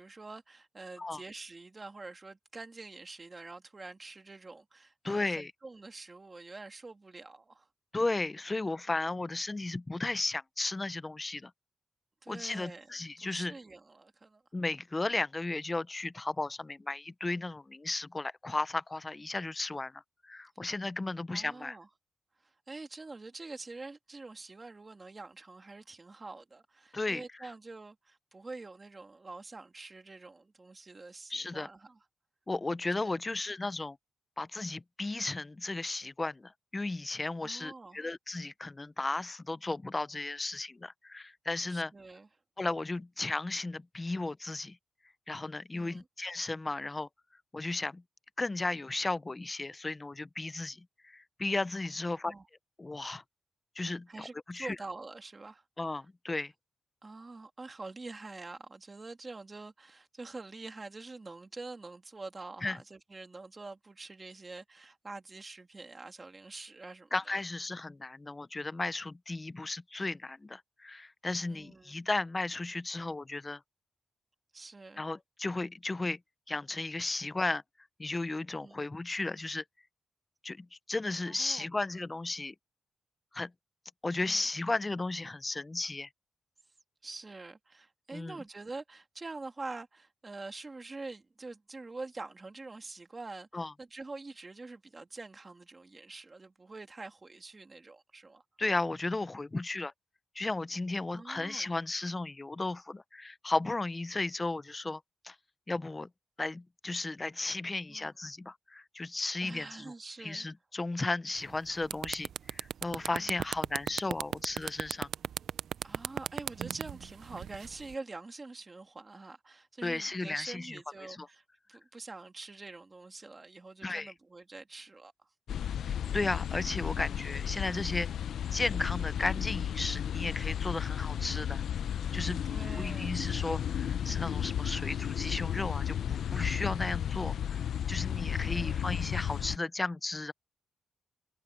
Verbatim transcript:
比如说，呃，哦。节食一段，或者说干净饮食一段，然后突然吃这种，呃，很对。重的食物，有点受不了。对，所以我反而我的身体是不太想吃那些东西的。我记得对，自己不就是适应了可能。每隔两个月就要去淘宝上面买一堆那种零食过来，咵嚓咵嚓一下就吃完了，我现在根本都不想买。哦，哎，真的，我觉得这个其实这种习惯如果能养成还是挺好的，因对。为这样就不会有那种老想吃这种东西的习是的，惯哈。我我觉得我对。就是那种把自己逼成这个习惯的。因为以前我是觉哦。得自己可能打死都做不到这件事情的，但是呢，是。后来我就强行地逼我自己，然后呢，因为嗯。健身嘛，然后我就想更加有效果一些，所以呢，我就逼自己，逼下自己之后发哦。现，哇，就是还是回不去了。做到了是吧？嗯，对。哦，哎，好厉害呀，我觉得这种就就很厉害，就是能真的能做到哈，就是能做到不吃这些垃圾食品呀，小零食啊什么刚开的。始是很难的，我觉得迈出第一步是最难的。但是你嗯。一旦迈出去之后，我觉得是。然后就会就会养成一个习惯，你就有一种嗯。回不去了，就是就真的是习哦。惯这个东西很我觉得嗯。习惯这个东西很神奇。是。诶，那我嗯。觉得这样的话，呃，是不是就就如果养成这种习惯，哦。那之后一直就是比较健康的这种饮食了，就不会太回去那种，是吗？对啊，我觉得我回不去了。就像我今天我很喜哦。欢吃这种油豆腐的，好不容易这一周我就说，要不我来就是来欺骗一下嗯。自己吧，就吃一点这种平是。时中餐喜欢吃的东西，然后发现好难受啊，我吃的身上。啊，哎，我觉得这样挺好，感觉是一个良性循环哈。就是对，是个你的良性循环，没身体就错。不不想吃这种东西了，以后就真的对。不会再吃了。对啊，而且我感觉现在这些健康的干净饮食，你也可以做得很好吃的。就是不一定对。是说是那种什么水煮鸡胸肉啊，就不不需要那样做，就是你也可以放一些好吃的酱汁。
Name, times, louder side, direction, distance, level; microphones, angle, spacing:
voice 1, 0.0-7.7 12.2-12.9 13.2-14.4 21.3-21.9 22.4-32.0 33.0-33.2 37.4-38.0 41.7-42.3 45.7-46.1 52.1-52.5 54.1-55.6 57.0-67.4 71.4-72.0 74.5-75.0 78.5-78.8 81.2-81.7 84.2-84.5 87.0-98.4 101.1-101.7 107.9-108.1 109.4-110.4 113.1-113.4 115.8-125.3 125.8-125.9 132.1-133.3 138.4-138.9, right 3 dB, 25° right, 2.3 m, -46 dB
voice 2, 5.0-5.5 7.9-11.5 12.3-13.5 14.5-21.8 26.9-27.5 31.3-31.7 32.5-34.0 34.4-41.9 42.6-44.8 45.3-47.1 47.5-48.0 48.4-52.3 52.8-53.2 53.8-54.8 55.8-56.5 62.6-62.8 67.1-73.6 75.0-76.2 76.5-77.6 78.0-79.6 80.4-82.5 83.3-83.5 84.0-86.1 88.1-88.4 93.5-93.7 98.6-99.9 100.4-105.4 105.7-106.1 106.4-109.9 110.2-115.1 119.8-120.8 121.2-121.3 123.8-124.1 125.9-128.1 128.5-131.6 132.1-132.4 132.8-137.6 137.9-140.3, left 2 dB, 20° left, 0.5 m, -35 dB
sound 1, 111.4-111.5 111.8-117.9, right 9 dB, 90° right, 0.3 m, -35 dB
sound 2, 125.5-139.6, left 9 dB, 85° left, 0.4 m, -33 dB
wide cardioid pair, 155°, 0 cm